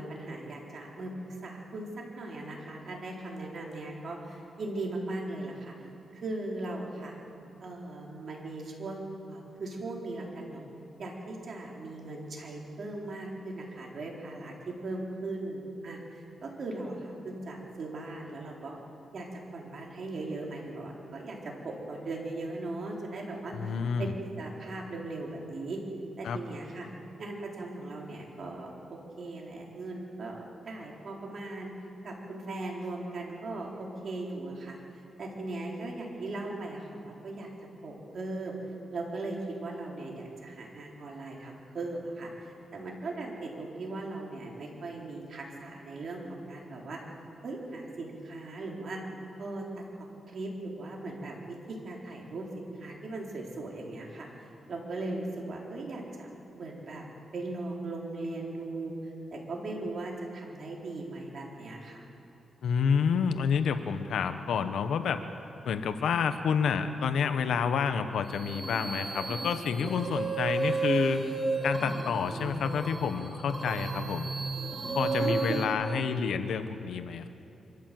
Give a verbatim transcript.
ปัญหาอยากจะมาปรึกษาคุณสักหน่อยอะนะคะถ้าได้คำแนะนำเนี่ยก็ยินดีมากๆเลยล่ะค่ะคือเราอะค่ะเอ่อมันมีช่วงเอ่อคือช่วงนี้แล้วกันเนาะอยากที่จะมีเงินใช้เพิ่มมากขึ้นน่ะค่ะด้วยภาระที่เพิ่มขึ้นอาก็คือเราอะค่ะเพิ่งจะซื้อบ้านแล้วเราก็อยากจะผ่อนบ้านให้เยอะๆหมายถึงว่าก็อยากจะโปะต่อเดือนเยอะๆเนาะจะได้แบบว่าอืเป็นอิสมรภาพเร็วๆแบบนี้แต่ทีเนี้ยครับค่ะงานประจำของเราเนี่ยก็โอเคแหละเงินก็ได้พอประมาณกับคุณแฟนรวมกันก็โอเคอยู่อะค่ะแต่ทีเนี้ยก็อย่างที่เล่าไปอะค่ะเราก็อยากจะโปะเพิ่มเราก็เลยคิดว่าเราเนี่ยอยากจะหางานออนไลน์ทำเพิ่มอะค่ะแต่มันก็ดันติดตรงที่ว่าเราเนี่ยไม่ค่อยมีทักษะในเรื่องของการแบบว่าเฮ้ยหาสินค้าหรือว่าเออตัดต่อคลิปหรือว่าเหมือนแบบวิธีการถ่ายรูปสินค้าที่มันสวยๆอย่างเงี้ยค่ะ เราก็เลยรู้สึกว่าเอ้ยอยากจะเหมือนแบบไปลองลงเรียนดูแต่ก็ไม่รู้ว่าจะทำได้ดีไหมแบบเนี้ยค่ะ อืมอันนี้เดี๋ยวผมถามก่อนเนาะว่าแบบเหมือนกับว่าคุณน่ะตอนเนี้ยเวลาว่างอะพอจะมีบ้างไหมครับแล้วก็สิ่งที่คุณสนใจนี่คือการตัดต่อใช่ไหมครับเท่าที่ผมเข้าใจอะครับผมพอจะมีเวลาให้เรียนเรื่องพวกนี้ไหมอะ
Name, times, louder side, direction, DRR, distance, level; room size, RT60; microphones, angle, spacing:
voice 1, 0.0-5.8 6.1-7.2 7.6-10.7 11.0-18.8 19.1-25.8 26.2-26.9 27.2-31.7 32.0-34.8 35.2-37.5 37.8-38.6 38.9-47.0 47.4-49.0 49.4-49.8 50.3-56.3 56.5-57.0 57.3-58.9 59.3-62.1 75.2-75.9, right 2 dB, 55° right, -1 dB, 3.9 m, -38 dB
voice 2, 23.5-24.1 26.2-26.4 62.6-65.2 65.6-71.2 71.6-74.3 74.9-77.3, left 6 dB, 85° left, 9 dB, 1.1 m, -29 dB
sound 1, 68.3-75.7, right 3 dB, 30° right, 2.2 m, -33 dB
24.5 x 13.5 x 7.7 m, 2.9 s
cardioid pair, 110°, 0 cm